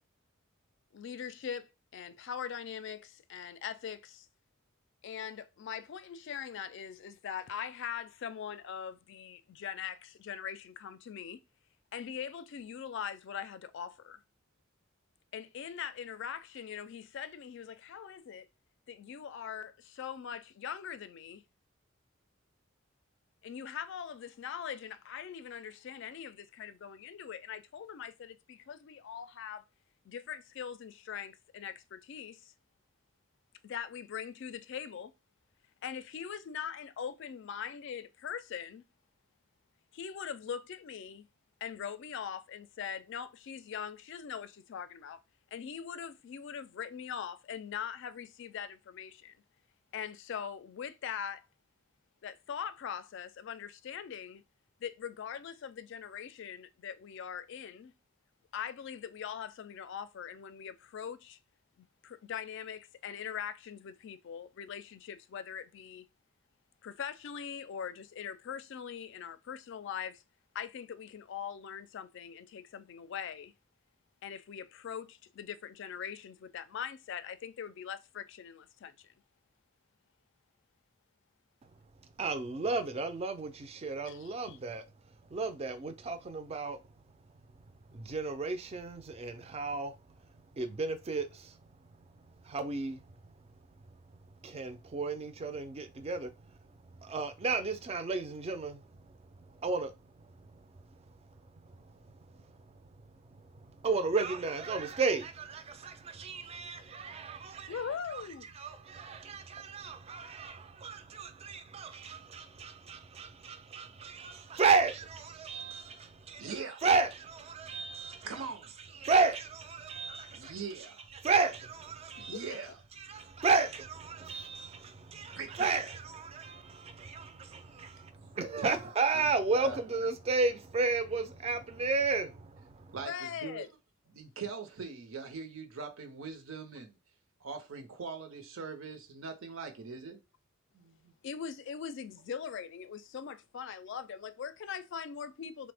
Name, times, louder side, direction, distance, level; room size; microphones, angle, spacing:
voice 1, 0.9-4.3 5.0-11.4 11.9-14.2 15.3-18.5 18.9-21.4 23.4-29.6 30.1-32.5 33.6-35.1 35.8-38.9 39.9-41.3 41.6-45.2 45.5-49.3 49.9-51.5 52.2-54.4 54.8-57.9 58.5-61.4 61.8-66.1 66.8-70.2 70.5-73.5 74.2-79.1 84.1-84.6 107.7-108.5 122.3-122.6 133.0-133.7 141.2-145.7, left 8 dB, 60° left, 0.3 m, -41 dB
voice 2, 82.2-84.8 85.3-86.8 87.9-90.2 90.5-91.9 92.2-93.4 93.9-94.0 94.4-108.2 108.6-116.5 116.8-118.3 118.9-120.6 121.2-122.4 123.0-133.0, right 4 dB, 30° right, 0.4 m, -33 dB
voice 3, 116.4-116.8 118.2-118.8 120.3-121.0 122.2-122.8 125.3-125.7 128.2-128.3 128.6-128.7 129.1-129.3 129.5-129.8 132.9-133.7 134.1-137.0 137.4-140.2 140.7-141.1, right 5 dB, 80° right, 0.6 m, -41 dB
3.3 x 2.1 x 3.3 m
head